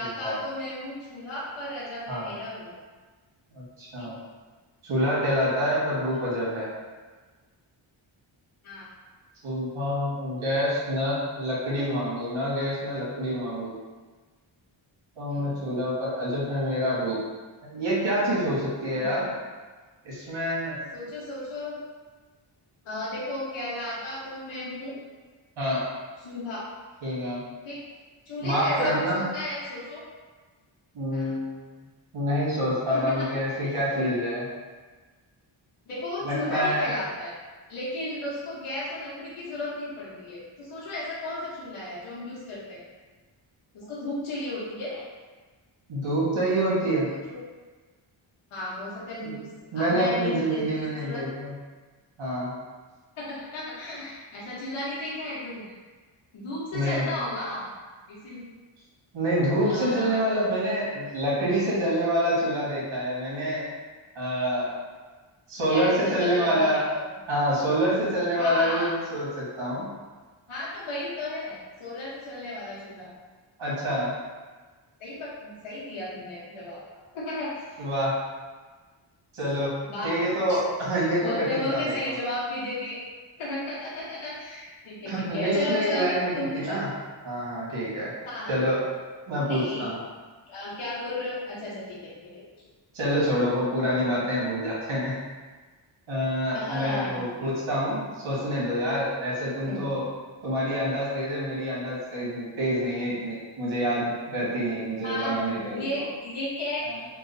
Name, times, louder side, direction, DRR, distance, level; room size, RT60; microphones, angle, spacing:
voice 1, 0.0-2.7 4.0-4.1 8.6-8.9 15.3-15.6 18.9-19.1 20.9-21.8 22.8-25.0 26.2-26.6 27.6-27.8 28.3-30.0 31.1-31.4 32.9-33.8 35.9-37.3 37.7-42.8 43.7-45.0 47.3-47.4 48.5-49.5 49.7-51.2 53.2-55.7 56.3-57.7 58.2-58.4 59.6-60.4 65.7-67.0 68.4-68.9 70.5-73.1 75.0-76.8 77.1-77.8 79.8-80.1 80.5-80.6 81.2-83.0 83.4-86.8 88.2-88.7 89.5-89.8 90.5-92.4 96.5-97.1 99.6-99.8 105.0-105.3 105.7-106.8, left 1 dB, 80° left, -7 dB, 1.0 m, -34 dB
voice 2, 3.5-4.1 4.8-6.7 9.4-13.7 15.2-17.2 17.6-19.3 20.0-20.8 25.6-25.9 27.0-27.4 28.4-29.2 30.9-31.7 32.1-34.5 36.2-36.9 45.9-47.1 49.2-49.3 49.7-51.5 52.2-52.5 56.7-57.1 59.1-63.6 64.1-64.8 65.5-66.9 67.3-69.8 73.6-74.1 77.8-78.2 79.3-82.1 85.0-86.9 87.2-88.1 88.5-88.9 89.3-90.0 92.9-95.2 96.1-100.1 100.4-106.1 106.8-107.0, equal, 70° right, -7 dB, 1.3 m, -27 dB
3.0 x 2.3 x 3.9 m, 1.3 s
cardioid pair, 65°, 49 cm